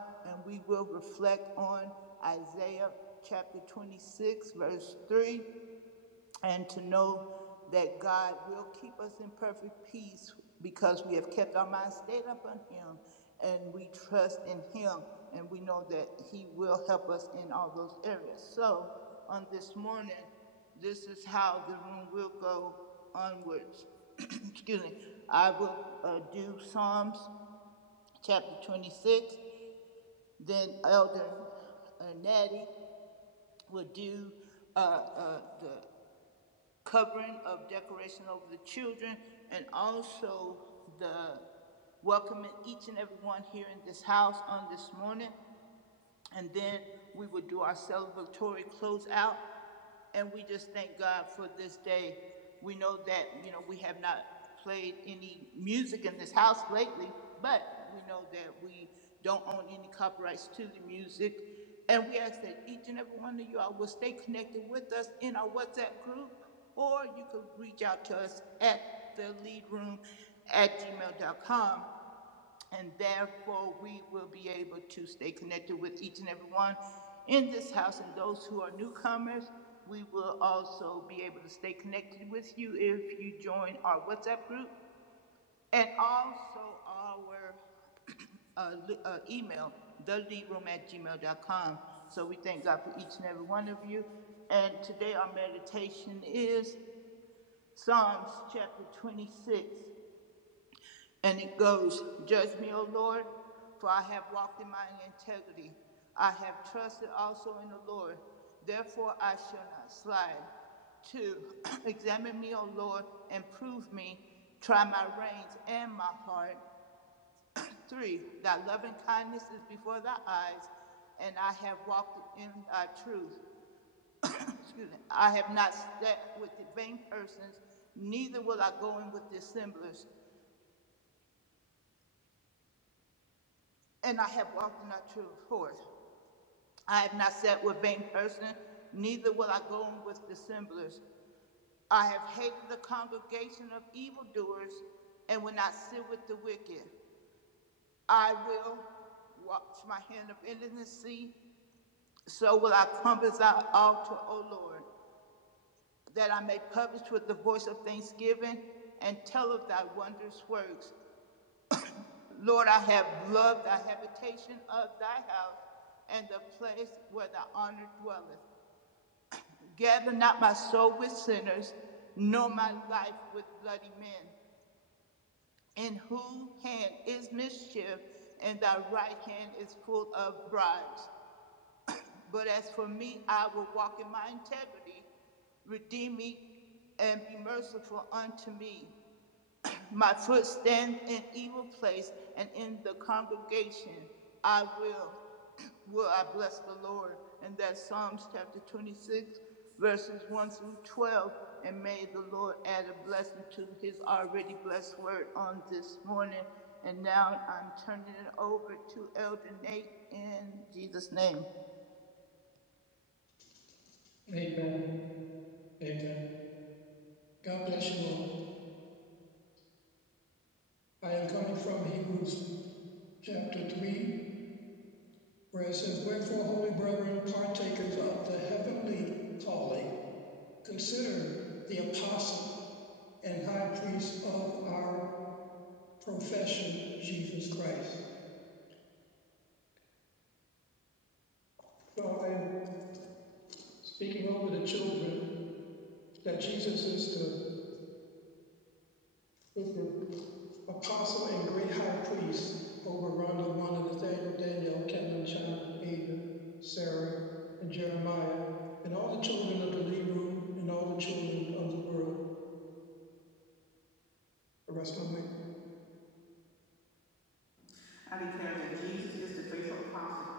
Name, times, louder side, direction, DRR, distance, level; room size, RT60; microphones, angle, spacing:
voice 1, 0.2-1.9 2.2-2.9 3.2-5.4 6.4-7.2 7.7-10.3 10.6-13.0 13.4-15.0 15.3-16.1 16.3-18.9 19.3-20.3 20.8-22.7 23.1-23.6 24.2-24.9 25.3-25.8 26.0-27.3 28.2-29.2 30.4-31.7 32.0-32.7 33.7-34.3 34.8-35.8 36.9-39.2 39.5-40.6 41.0-41.4 42.0-45.3 46.3-46.8 47.1-49.4 50.1-52.1 52.6-54.2 54.7-57.1 57.4-58.9 59.2-61.3 61.9-66.3 66.8-68.3 68.6-68.8 69.2-71.8 72.7-76.8 77.3-79.5 79.9-84.7 85.7-87.6 88.2-88.3 88.6-89.7 90.1-91.8 92.1-94.0 94.5-96.7 97.8-99.7 100.8-103.3 103.8-105.7 106.2-108.2 108.6-110.5 111.0-114.2 114.6-116.6 117.6-120.6 121.2-123.3 124.2-127.5 128.0-130.0 134.0-135.7 136.9-138.5 138.9-141.0 141.9-144.7 145.3-146.9 148.1-148.8 149.4-151.3 152.3-154.8 156.1-158.6 159.0-160.8 161.7-162.0 162.3-165.6 166.1-168.4 169.3-171.7 172.2-174.3 175.8-178.0 178.4-181.1 181.9-185.0 185.7-186.4 187.0-188.9 189.6-192.1 192.3-194.1 194.4-195.2 195.6-198.5 198.7-199.2 199.8-201.3 201.6-206.4 206.8-209.9 210.1-211.4, right 5 dB, 75° right, 14 dB, 0.7 m, -34 dB
voice 2, 214.3-214.8 215.8-216.2 217.4-218.2 221.0-222.3 223.2-224.1 225.5-229.1 229.4-229.9 230.6-231.3 231.7-232.4 233.2-235.0 236.1-238.0 242.0-242.5 243.8-245.2 246.2-247.3 249.6-250.2 250.7-252.6 252.8-256.2 256.6-257.1 257.6-258.4 258.8-262.1 264.7-265.3, equal, 45° left, -1 dB, 4.3 m, -35 dB
voice 3, 267.6-270.3, equal, 15° left, -9 dB, 3.9 m, -41 dB
25.5 x 10.5 x 9.7 m, 2.8 s
head